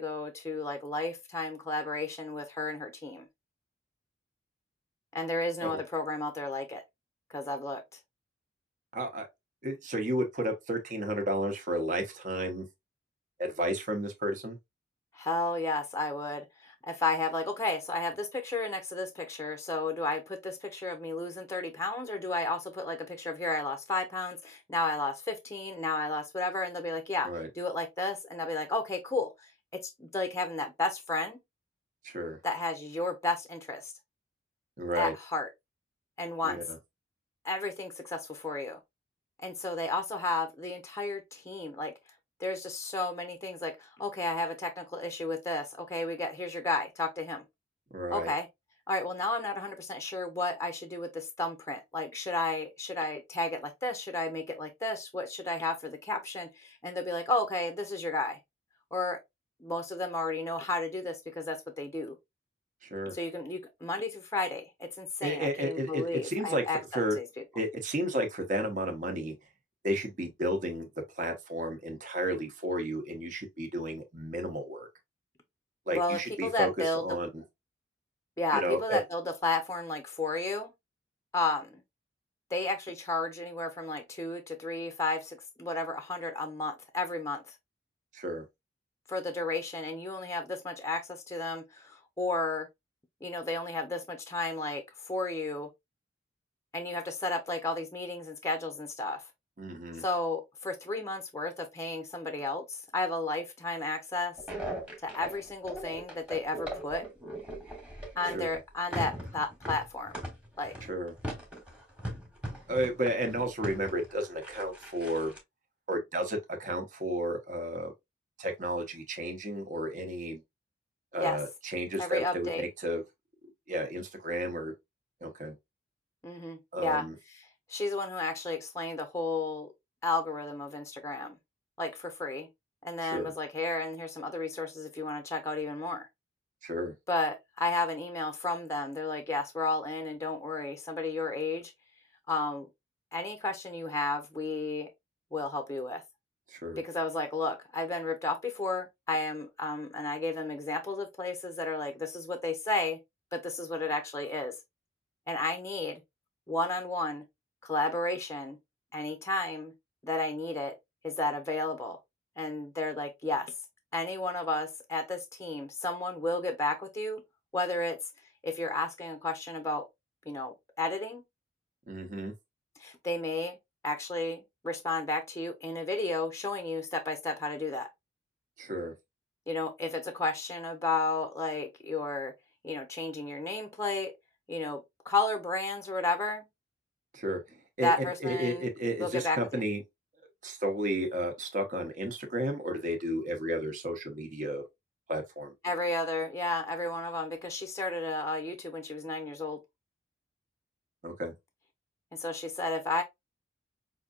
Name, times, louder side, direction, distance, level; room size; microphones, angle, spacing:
voice 1, 0.0-3.2 5.1-6.8 7.3-7.8 15.1-27.3 27.6-29.3 29.7-31.4 32.4-33.9 34.9-35.5 36.2-36.6 37.4-38.8 39.4-41.9 42.4-47.4 48.1-48.5 48.9-58.4 58.9-59.2 59.6-62.2 63.1-67.3 75.9-77.0 78.4-80.7 81.3-81.8 82.5-87.4 89.1-92.7 93.2-95.7 96.7-99.2 100.0-104.4 105.0-107.0 108.2-110.2 110.6-110.7 121.2-121.4 122.0-122.6 126.2-127.0 127.7-129.7 130.0-131.4 131.8-132.5 132.8-136.1 137.1-141.7 142.3-142.7 143.1-144.9 145.3-146.0 146.8-153.0 153.3-154.5 155.3-156.0 156.5-157.2 157.6-158.6 158.9-159.7 160.0-160.7 161.0-162.0 162.4-163.5 163.9-167.2 167.5-168.0 168.4-169.8 170.3-171.2 172.8-173.5 173.8-177.9 179.5-182.3 182.6-184.1 184.5-186.4 187.8-188.7 189.0-189.6 195.6-199.6 202.1-203.0, left 2 dB, 15° left, 0.6 m, -33 dB
voice 2, 8.9-9.3 9.6-12.6 13.4-14.6 27.2-27.5 32.0-32.4 34.8-35.1 36.4-36.8 47.9-48.3 62.8-63.1 65.2-67.2 67.5-69.3 69.8-70.9 71.2-74.9 75.9-76.7 77.0-77.4 78.5-79.0 88.1-88.4 99.6-100.0 108.3-108.5 110.9-111.1 112.7-115.3 115.9-117.9 118.4-120.4 121.1-123.0 123.7-124.7 125.2-125.5 126.7-127.1 133.0-133.3 136.6-136.9 146.5-146.8 171.9-172.3 178.6-178.9 187.1-189.8 190.4-194.6 195.1-195.5 201.0-201.3, equal, 45° right, 1.0 m, -32 dB
sound 1, 104.4-108.5 108.9-115.4, right 1 dB, 5° right, 1.2 m, -40 dB
5.6 x 2.7 x 2.4 m
head